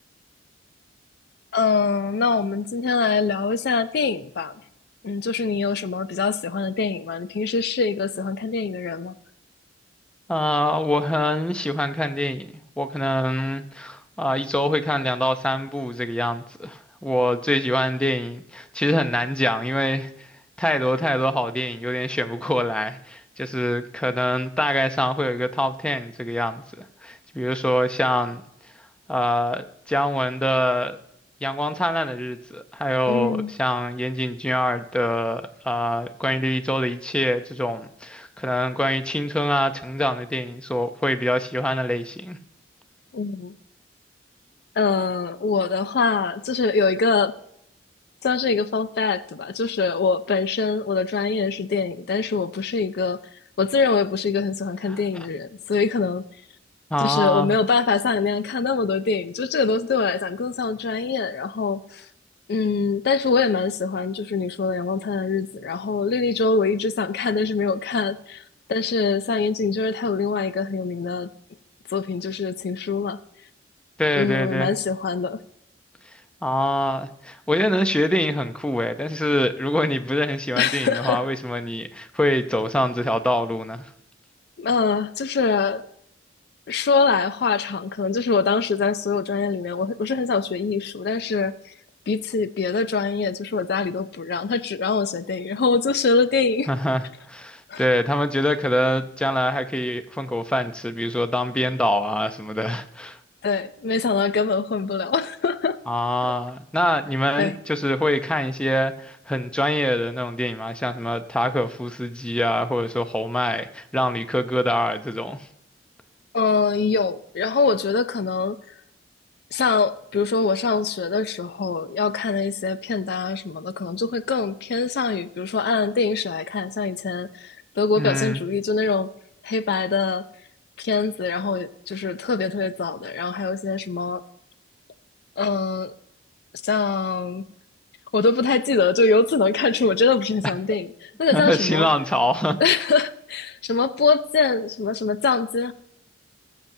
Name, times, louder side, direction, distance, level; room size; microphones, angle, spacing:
voice 1, 1.5-4.6 5.0-9.1 33.1-33.5 43.1-43.6 44.8-47.4 48.2-53.2 53.6-56.2 57.0-62.0 62.5-68.4 68.7-71.3 71.9-73.2 74.2-75.4 80.6-81.2 84.6-85.8 86.7-91.5 92.1-96.7 97.7-97.8 103.4-105.8 107.4-107.6 116.3-118.6 119.5-129.1 129.4-130.2 130.8-134.2 135.4-135.9 136.6-137.4 138.1-140.9 141.2-141.9 142.6-145.7, left 4 dB, 60° left, 0.4 m, -23 dB
voice 2, 10.3-20.3 20.6-28.4 29.1-31.0 31.4-42.4 54.9-55.0 56.9-57.5 74.0-74.7 76.4-83.9 96.7-103.2 105.9-115.4 128.0-128.4 141.3-142.8, left 1 dB, 5° left, 0.5 m, -24 dB
20.0 x 7.3 x 2.7 m
head